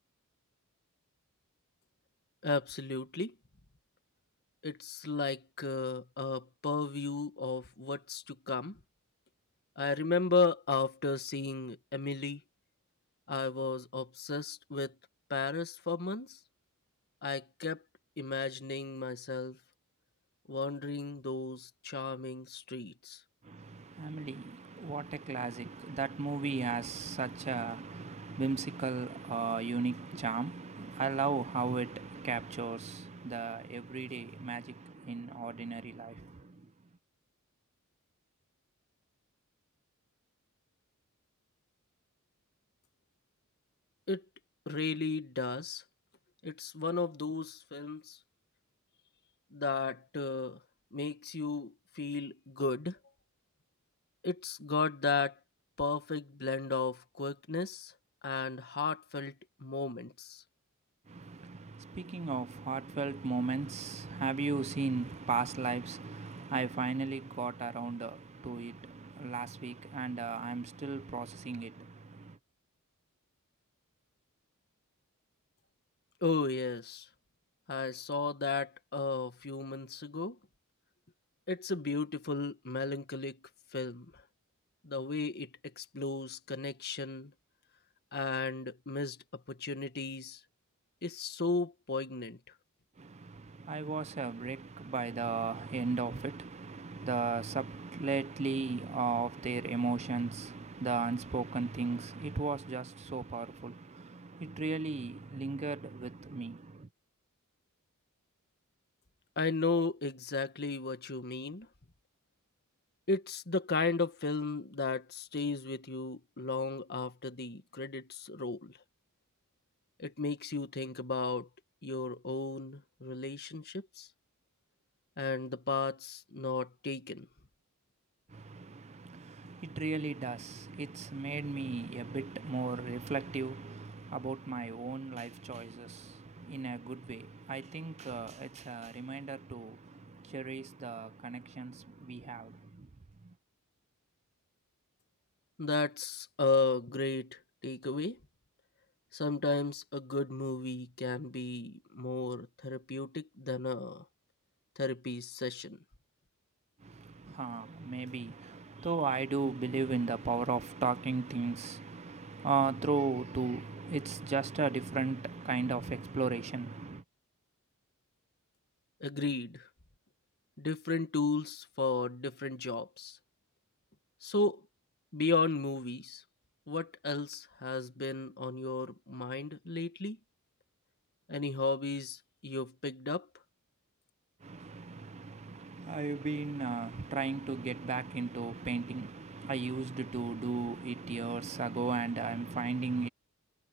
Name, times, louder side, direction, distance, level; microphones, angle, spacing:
voice 1, 2.4-3.3 4.6-8.8 9.8-12.4 13.3-15.0 15.3-16.4 17.2-17.8 18.2-19.6 20.5-23.2 44.1-44.2 44.7-45.8 46.4-48.2 49.5-50.6 50.9-53.0 54.2-55.3 55.8-57.9 58.2-60.4 76.2-77.1 77.7-80.4 81.5-83.4 83.7-84.1 84.8-85.5 85.8-87.3 88.1-90.4 91.0-92.4 109.4-111.7 113.1-118.8 120.0-121.5 121.8-124.1 125.2-127.3 145.6-148.2 149.1-154.0 154.8-155.8 169.0-169.7 170.6-173.2 174.2-174.6 175.1-176.2 176.7-180.2 181.3-183.3, left 3 dB, 50° left, 1.8 m, -34 dB
voice 2, 23.4-36.7 61.1-72.4 93.0-106.9 128.3-142.9 143.2-143.3 156.8-167.0 184.4-193.1, right 4 dB, 30° right, 0.5 m, -36 dB
head